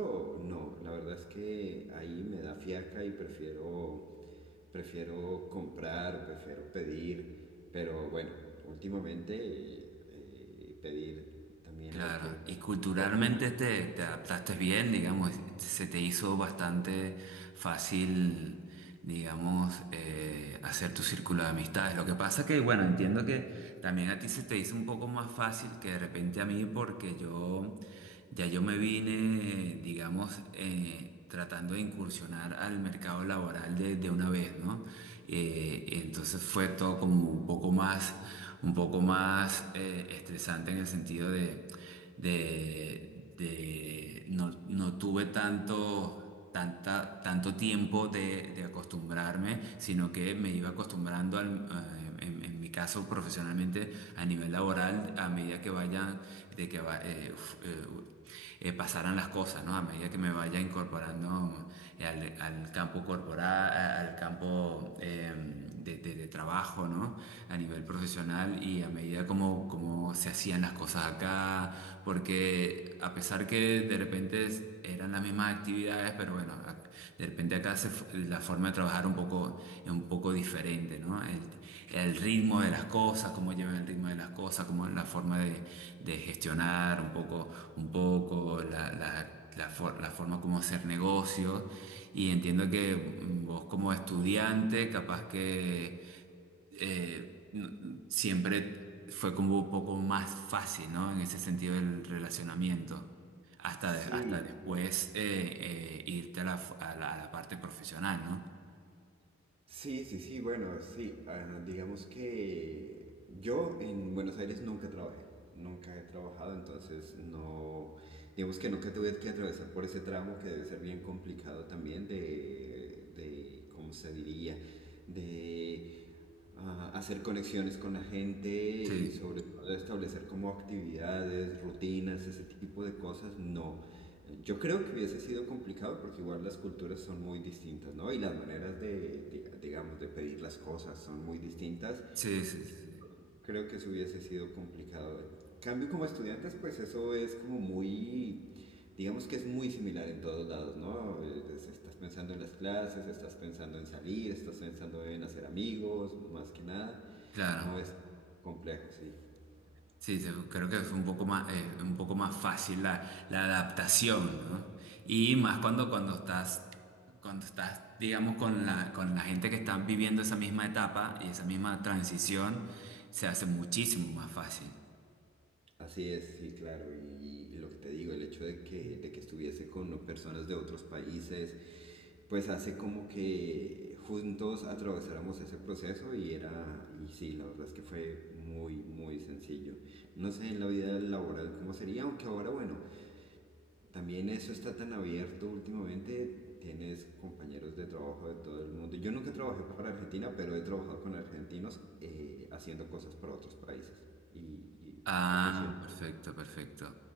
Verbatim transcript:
No, la verdad es que ahí me da fiaca y prefiero, prefiero comprar, prefiero pedir, pero bueno, últimamente eh, pedir también. Claro, y culturalmente te, te adaptaste bien, digamos, se te hizo bastante fácil, digamos, eh, hacer tu círculo de amistades. Lo que pasa que, bueno, entiendo que también a ti se te hizo un poco más fácil que de repente a mí, porque yo ya yo me vine, digamos, eh, tratando de incursionar al mercado laboral de, de una vez, ¿no? Eh, entonces fue todo como un poco más, un poco más eh, estresante en el sentido de, de, de no, no tuve tanto, tanta, tanto tiempo de, de acostumbrarme, sino que me iba acostumbrando al, eh, en, en mi caso profesionalmente a nivel laboral a medida que vayan, de que va, eh, eh, Eh, pasaran las cosas, ¿no? A medida que me vaya incorporando eh, al, al campo corporal, al campo eh, de, de, de trabajo, ¿no? A nivel profesional, y a medida como, como se hacían las cosas acá, porque a pesar que de repente eran las mismas actividades, pero bueno, de repente acá se, la forma de trabajar un poco, es un poco diferente, ¿no? El, el ritmo de las cosas, cómo llevan el ritmo de las cosas, cómo la forma de, de gestionar un poco, un poco la, la, la, for, la forma como hacer negocio. Y entiendo que vos como estudiante capaz que eh, siempre fue como un poco más fácil, ¿no? En ese sentido del relacionamiento, hasta, de, sí. hasta después eh, eh, irte a la, a, la, a la parte profesional, ¿no? Sí, sí, sí, bueno, sí, uh, digamos que yo en Buenos Aires nunca trabajé, nunca he trabajado, entonces no, digamos que nunca tuve que atravesar por ese tramo que debe ser bien complicado también de, de ¿cómo se diría?, de uh, hacer conexiones con la gente, sí. Y sobre todo establecer como actividades, rutinas, ese tipo de cosas, no. Yo creo que hubiese sido complicado porque igual las culturas son muy distintas, ¿no? Y las maneras de, de digamos, de pedir las cosas son muy distintas. Sí, sí, sí. Creo que eso hubiese sido complicado. En cambio, como estudiantes, pues eso es como muy, digamos que es muy similar en todos lados, ¿no? Estás pensando en las clases, estás pensando en salir, estás pensando en hacer amigos, más que nada. Claro. No es complejo, sí. Sí, creo que es un poco más, eh, un poco más fácil la, la adaptación, ¿no? Y más cuando, cuando, estás, cuando estás, digamos, con la, con la gente que está viviendo esa misma etapa y esa misma transición, se hace muchísimo más fácil. Así es, sí, claro. Y, y lo que te digo, el hecho de que, de que estuviese con personas de otros países, pues hace como que juntos atravesáramos ese proceso y era, y sí, la verdad es que fue muy, muy sencillo. No sé en la vida laboral cómo sería, aunque ahora, bueno, también eso está tan abierto últimamente, tienes compañeros de trabajo de todo el mundo. Yo nunca trabajé para Argentina, pero he trabajado con argentinos eh, haciendo cosas para otros países. Y, y ah, perfecto, perfecto.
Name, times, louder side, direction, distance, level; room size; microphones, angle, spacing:
voice 1, 0.0-4.1 4.7-7.4 7.7-11.4 11.6-12.5 13.0-13.4 104.0-104.8 109.7-126.2 126.5-142.3 143.1-158.1 158.4-159.3 175.8-193.4 193.9-204.0 204.3-205.9, right 2 dB, 30° right, 0.6 m, -41 dB
voice 2, 11.9-46.2 46.5-96.2 96.7-98.8 99.1-103.1 103.6-108.5 128.9-129.1 142.2-143.0 157.3-157.7 160.0-166.6 167.2-174.8 205.1-206.9, right 5 dB, 80° right, 0.5 m, -35 dB
14.5 x 9.3 x 4.1 m
head